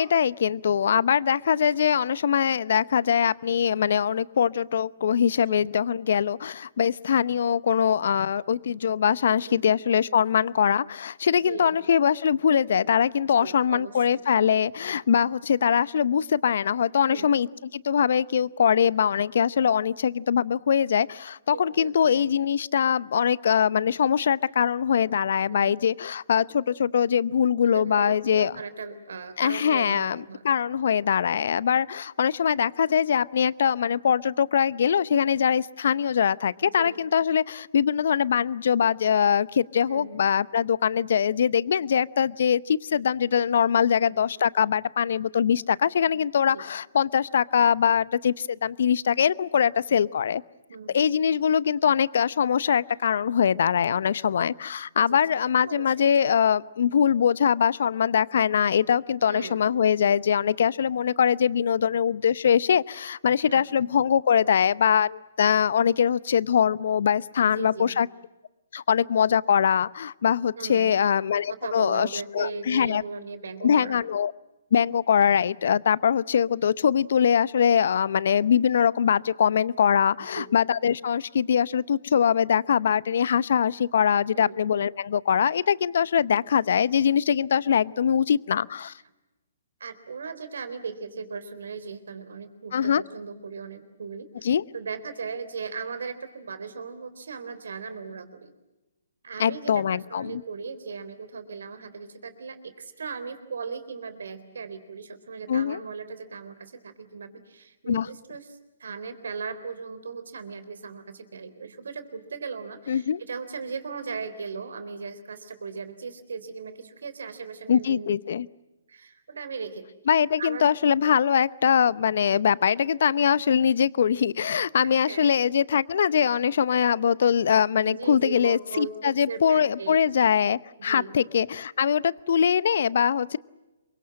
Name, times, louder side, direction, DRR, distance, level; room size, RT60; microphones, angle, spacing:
voice 1, 0.0-28.5 29.4-50.4 50.9-68.1 68.7-73.0 73.6-74.3 74.7-88.9 92.7-93.0 94.4-94.6 99.4-100.4 105.5-105.8 107.9-108.1 112.9-113.2 117.7-118.5 120.1-133.4, left 8 dB, 60° left, 20 dB, 0.8 m, -22 dB
voice 2, 11.3-11.8 13.4-14.2 17.0-17.3 21.5-21.9 25.5-25.7 27.7-30.4 36.6-37.0 39.8-40.3 44.0-44.1 46.5-46.7 50.7-51.0 55.1-55.2 55.6-56.1 59.3-59.6 63.5-63.9 67.4-68.0 70.6-71.0 71.5-74.0 80.2-80.5 84.3-84.6 89.8-94.5 94.7-98.5 99.2-108.5 108.8-118.2 118.9-119.9 120.4-120.7 124.7-125.3 127.8-130.0 130.8-131.2, right 5 dB, 70° right, 11 dB, 3.7 m, -38 dB
27.5 x 23.5 x 7.5 m, 1.1 s
figure-of-eight pair, 135°, 0 cm